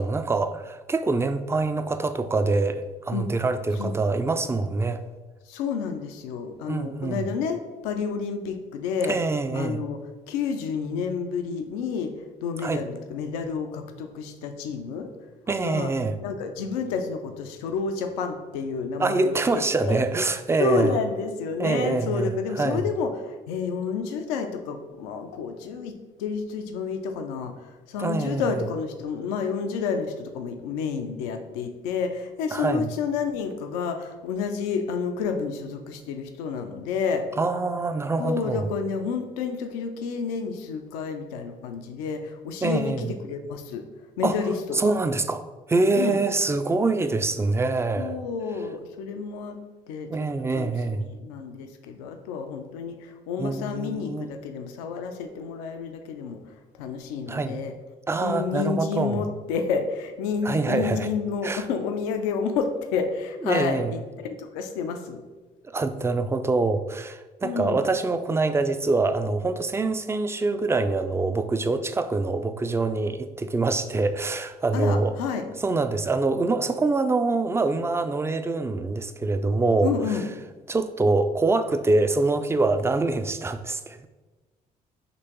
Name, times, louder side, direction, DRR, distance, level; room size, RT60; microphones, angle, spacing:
voice 1, 0.0-5.0 6.7-7.3 9.1-9.8 12.6-12.8 15.5-16.2 19.0-21.0 21.6-22.9 28.0-28.4 32.5-32.9 37.4-38.7 42.6-43.1 44.2-44.4 44.7-45.4 45.7-48.2 50.1-51.1 53.4-54.3 57.3-57.6 58.1-59.3 60.4-61.1 61.4-61.6 63.4-63.9 65.7-75.1 75.6-79.9 80.7-84.1, right 3 dB, 15° right, 10 dB, 0.3 m, -25 dB
voice 2, 5.5-9.2 9.5-10.0 10.3-12.1 12.4-15.1 15.6-15.9 16.2-20.0 20.6-37.3 38.2-42.9 43.2-43.8 44.2-44.9 45.9-46.2 48.0-49.6 49.9-56.4 56.8-57.7 58.2-64.0 64.4-65.2 67.4-67.8 74.7-75.4 79.8-80.3, left 5 dB, 85° left, 6 dB, 0.4 m, -30 dB
5.2 x 3.0 x 2.9 m, 1.2 s
hypercardioid pair, 60°, 19 cm